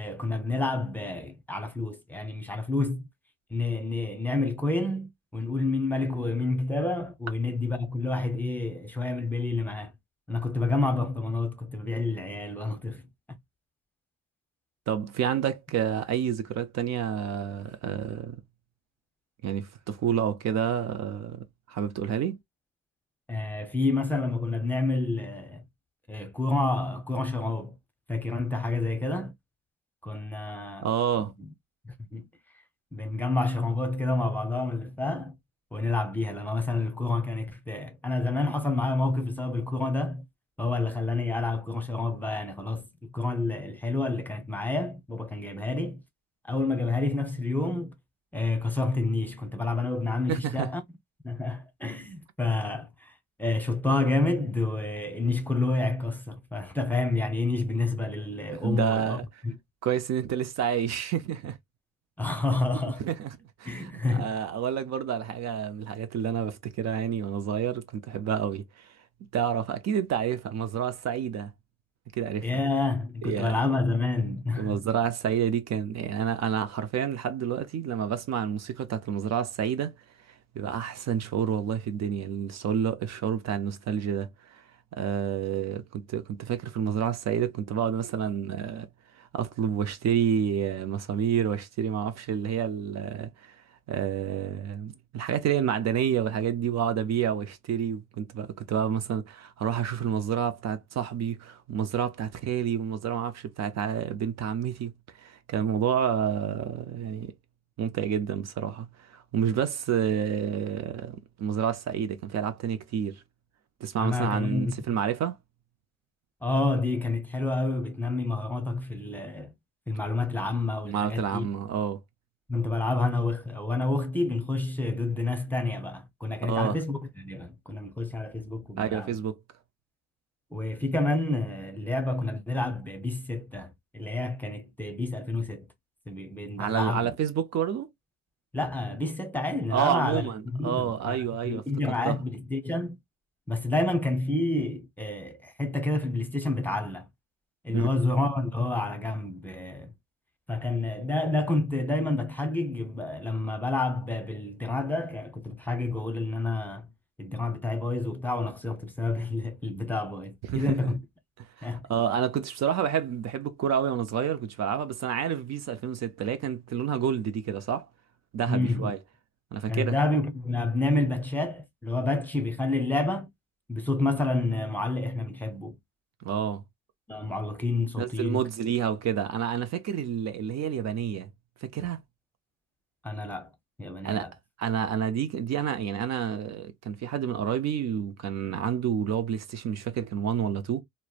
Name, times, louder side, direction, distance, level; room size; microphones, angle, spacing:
voice 1, 0.0-3.0 3.5-9.9 10.3-13.0 23.3-25.6 26.1-27.8 28.1-29.3 30.0-30.9 31.2-31.5 31.8-32.3 32.9-35.3 35.7-40.2 40.6-46.0 46.4-47.9 48.3-50.8 51.2-53.1 53.4-59.5 62.2-63.0 63.7-64.3 72.4-74.8 114.0-114.7 116.4-119.5 119.9-121.5 122.5-129.1 130.5-135.7 136.1-137.1 138.5-141.2 141.4-143.0 143.5-147.1 147.6-149.9 150.5-156.9 157.2-161.0 161.6-161.9 168.5-168.9 169.7-173.3 173.7-175.8 177.1-178.5 183.0-183.5 183.8-184.3, left 2 dB, 5° left, 0.7 m, -29 dB
voice 2, 14.9-18.4 19.4-22.4 30.8-31.3 50.3-50.7 58.5-59.2 59.8-61.6 63.0-68.9 69.3-71.5 72.1-72.5 73.2-73.6 74.6-79.9 80.5-84.6 84.9-88.9 89.2-93.6 93.9-104.9 105.2-107.3 107.8-113.2 113.8-115.4 120.8-122.0 126.5-126.8 128.8-129.4 136.6-137.9 139.7-141.6 142.0-142.2 147.7-147.9 160.5-160.8 161.6-167.9 168.3-169.0 169.5-170.0 176.2-176.6 178.0-181.3 181.6-182.0 184.0-184.3 184.6-190.8, right 8 dB, 60° right, 0.6 m, -29 dB
3.1 x 2.0 x 2.3 m
cardioid pair, 90°, 30 cm